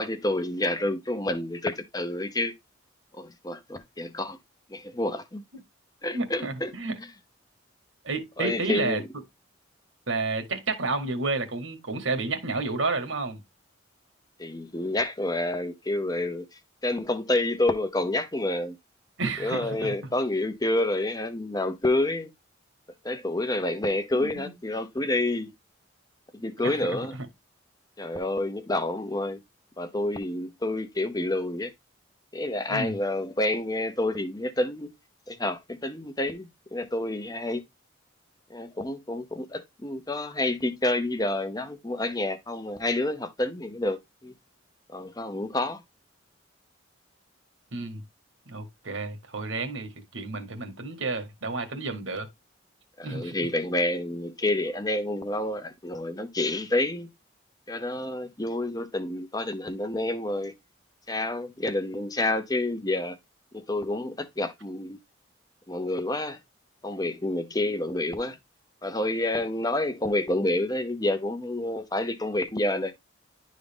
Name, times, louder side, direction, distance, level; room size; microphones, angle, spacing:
voice 1, 0.0-2.5 3.1-4.4 4.7-5.4 6.0-6.7 8.4-9.0 14.4-16.5 16.8-18.7 19.4-22.3 23.0-25.5 26.3-27.1 28.0-29.4 29.8-31.7 32.3-34.9 35.3-37.6 38.5-44.3 44.9-45.8 53.0-57.1 57.7-60.5 61.1-63.2 63.5-65.0 65.7-66.4 66.8-68.4 68.8-72.9, left 1 dB, 20° left, 0.9 m, -28 dB
voice 2, 6.1-6.9 8.0-9.0 10.1-13.4 19.2-20.0 24.1-24.5 26.6-27.3 32.7-33.0 47.7-48.0 48.5-52.3 53.0-53.3, right 3 dB, 80° right, 1.9 m, -31 dB
11.0 x 3.8 x 3.6 m
head